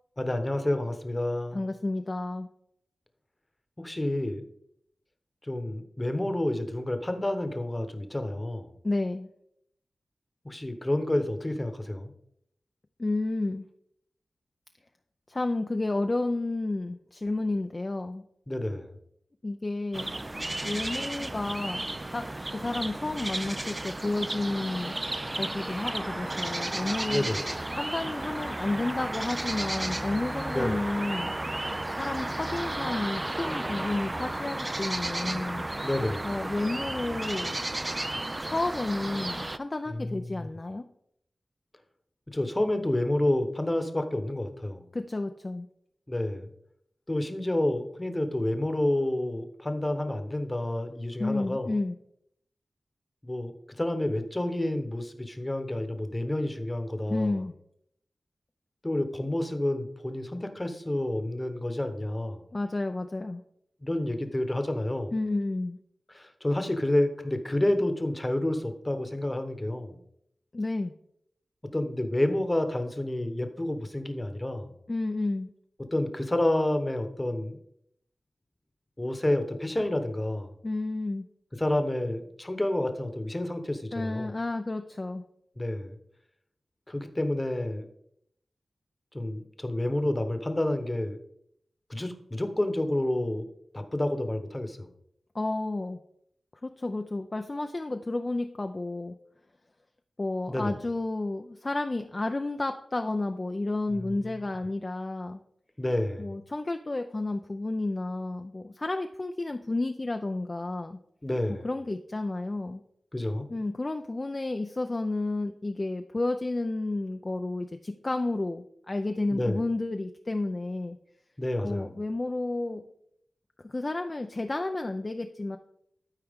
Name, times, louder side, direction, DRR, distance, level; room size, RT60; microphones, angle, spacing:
voice 1, 0.2-1.6 3.8-4.4 5.4-8.7 10.4-12.1 18.5-18.9 27.1-27.5 30.5-30.8 35.8-36.3 39.9-40.5 42.3-44.9 46.1-46.5 47.1-51.7 53.2-57.4 58.8-62.4 63.8-65.1 66.1-70.0 71.7-74.7 75.9-77.6 79.0-80.5 81.6-84.3 85.6-86.0 86.9-87.8 89.1-91.2 91.9-93.5 93.7-94.9 100.5-100.7 103.9-104.5 105.8-106.3 111.2-111.7 113.1-113.5 119.3-119.6 121.4-121.9, left 1 dB, 20° left, 8 dB, 1.0 m, -29 dB
voice 2, 1.5-2.5 8.8-9.3 13.0-13.7 15.3-18.2 19.4-20.1 20.6-22.2 22.5-25.0 25.3-27.3 27.7-31.3 31.9-35.6 36.2-37.6 38.4-40.8 44.9-45.7 51.2-52.0 57.1-57.6 62.5-63.4 65.1-65.8 70.5-70.9 74.9-75.5 80.6-81.3 83.9-85.2 95.3-96.0 96.6-99.1 100.2-105.4 106.2-111.0 111.6-112.8 113.5-121.0 121.6-122.8 123.6-125.6, left 2 dB, 35° left, 5 dB, 0.4 m, -31 dB
sound 1, 19.9-39.6, right 1 dB, 25° right, 0.4 m, -33 dB
12.5 x 4.5 x 3.6 m, 0.73 s
wide cardioid pair, 65°, 0 cm